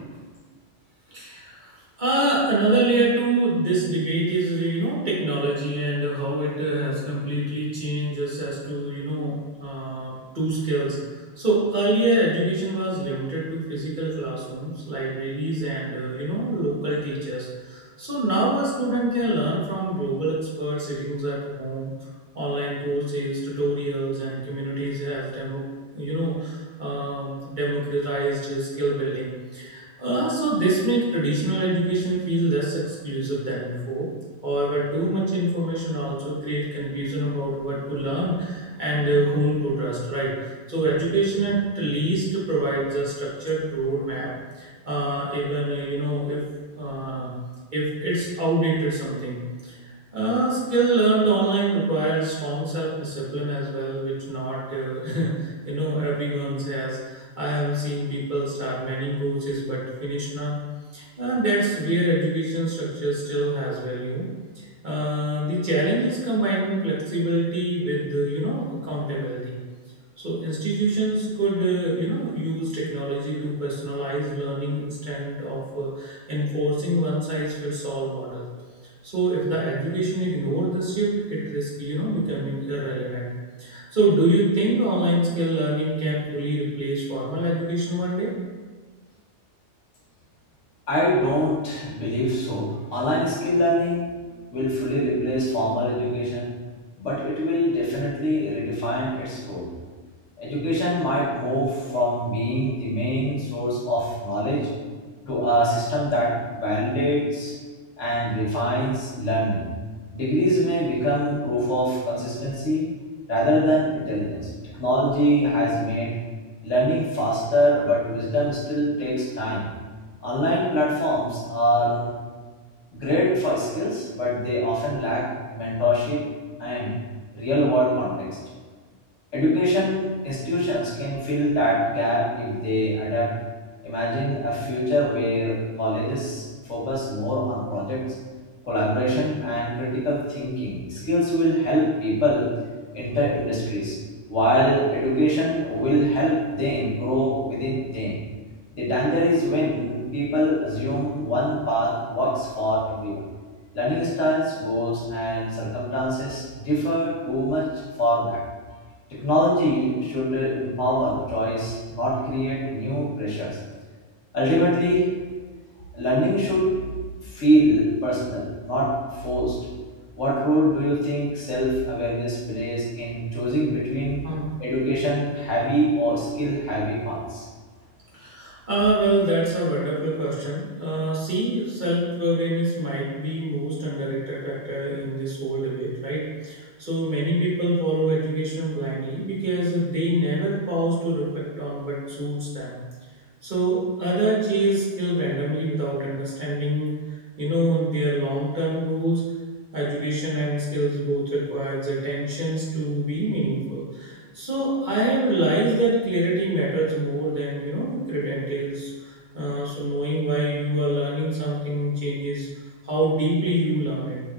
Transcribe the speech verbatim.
Uh, another layer to this debate is, you know, technology and how it uh, has completely changed us as to, you know, uh, two skills. So earlier education was limited to physical classrooms, libraries, and uh, you know, local teachers. So now a student can learn from global experts sitting at home, online courses, tutorials, and communities have demo, you know, um, democratized skill building. Uh, so this makes traditional education feel less exclusive than before. However, too much information also create confusion about what to learn and uh, whom to trust. Right. So education at least provides a structured roadmap, uh, even uh, you know if uh, if it's outdated something. Uh, skill learned online requires strong self-discipline as well, which not uh, you know everyone has. I have seen people start many courses but finish none. Uh, that's where education structure still has value. Uh, the challenge is combining flexibility with uh, you know accountability. So institutions could uh, you know use technology to personalize learning instead of uh, enforcing one size fits all model. So if the education ignore this shift, it risks you know becoming irrelevant. So do you think online skill learning can fully replace formal education one day? I don't believe so. Online skill learning will fully replace formal education, but it will definitely redefine its role. Education might move from being the main source of knowledge to a system that validates and refines learning. Degrees may become proof of consistency rather than intelligence. Technology has made learning faster, but wisdom still takes time. Online platforms are great for skills, but they often lack mentorship and real world context. Education institutions can fill that gap if they adapt. Imagine a future where colleges focus more on projects, collaboration, and critical thinking. Skills will help people enter industries, while education will help them grow within them. The danger is when people assume one path works for everyone. Learning styles, goals, and circumstances differ too much for that. Technology should empower choice, not create new pressures. Ultimately, learning should feel personal, not forced. What role do you think self awareness plays in choosing between education heavy or skill heavy paths? Uh, well, that's a wonderful question. Uh, see, self-awareness might be most underrated factor in this whole debate, right? So many people follow education blindly because they never pause to reflect on what suits them. So other chase skill randomly without understanding, you know, their long-term goals. Education and skills both requires attentions to be meaningful. So I have realized that clarity matters more than you know credentials. Uh, so knowing why you are learning something changes how deeply you learn it.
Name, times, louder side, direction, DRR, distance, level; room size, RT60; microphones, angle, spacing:
voice 1, 1.1-1.7 2.0-25.6 25.9-34.1 34.4-44.3 44.5-46.4 46.7-47.3 47.7-60.6 60.9-64.3 64.5-69.6 70.2-78.5 79.0-83.3 83.6-88.3 174.2-174.4 178.1-192.8 193.4-196.9 197.4-199.3 199.7-212.5 212.8-214.2, right 1 dB, 45° right, -6 dB, 1.1 m, -25 dB
voice 2, 90.9-94.0 94.5-96.5 97.0-99.7 100.4-104.7 105.3-107.6 108.0-109.6 110.1-112.9 113.3-114.5 114.8-116.1 116.6-119.7 120.2-122.1 122.9-125.2 125.5-126.2 126.6-126.9 127.3-128.3 129.3-133.3 133.8-138.2 138.6-142.5 142.9-144.0 144.3-148.2 148.7-153.2 153.7-158.4 159.1-163.6 164.3-165.1 165.9-166.7 167.2-169.6 170.2-174.2 174.6-177.5, equal, 85° left, -5 dB, 1.4 m, -24 dB
5.5 x 3.3 x 2.3 m, 1.4 s
omnidirectional pair, 1.3 m